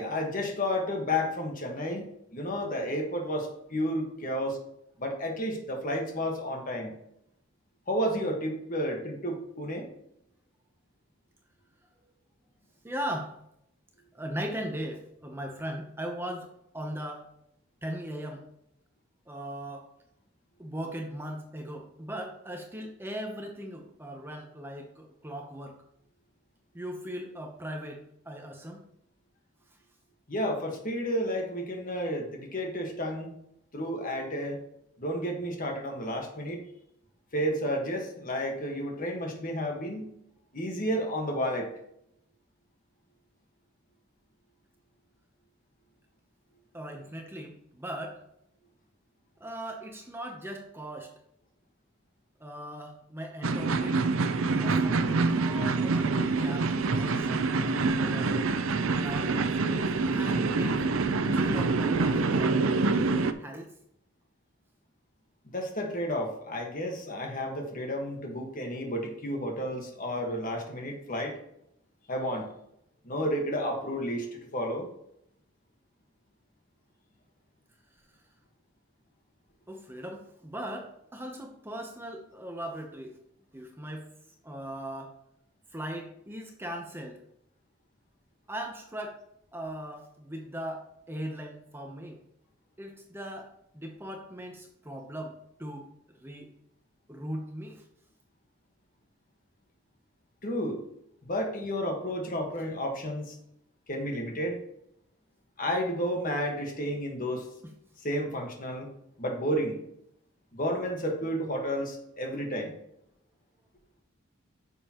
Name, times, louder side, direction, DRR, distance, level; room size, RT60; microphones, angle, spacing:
voice 1, 0.0-4.6 5.0-7.0 7.9-9.9 30.3-33.3 33.7-34.6 35.0-36.6 37.3-40.1 40.5-41.7 65.5-71.4 72.1-72.5 73.0-74.9 100.4-100.8 101.2-103.4 103.9-104.6 105.6-107.5 108.0-108.9 109.2-109.8 110.5-112.7, equal, 40° left, 2 dB, 1.6 m, -31 dB
voice 2, 12.8-13.4 14.1-17.3 17.8-18.5 19.3-19.9 20.6-25.7 26.7-28.9 46.7-48.2 49.4-51.1 52.4-54.0 54.6-55.1 55.3-58.5 58.9-60.8 61.2-62.7 63.3-63.7 79.7-83.2 83.5-84.1 84.4-85.1 85.7-87.2 88.5-89.2 89.5-92.2 92.8-95.9 96.2-96.5 97.1-97.8, equal, 10° right, 2 dB, 0.8 m, -39 dB
sound 1, 53.4-63.3, right 3 dB, 75° right, 0.6 m, -26 dB
9.8 x 6.9 x 3.0 m, 0.76 s
head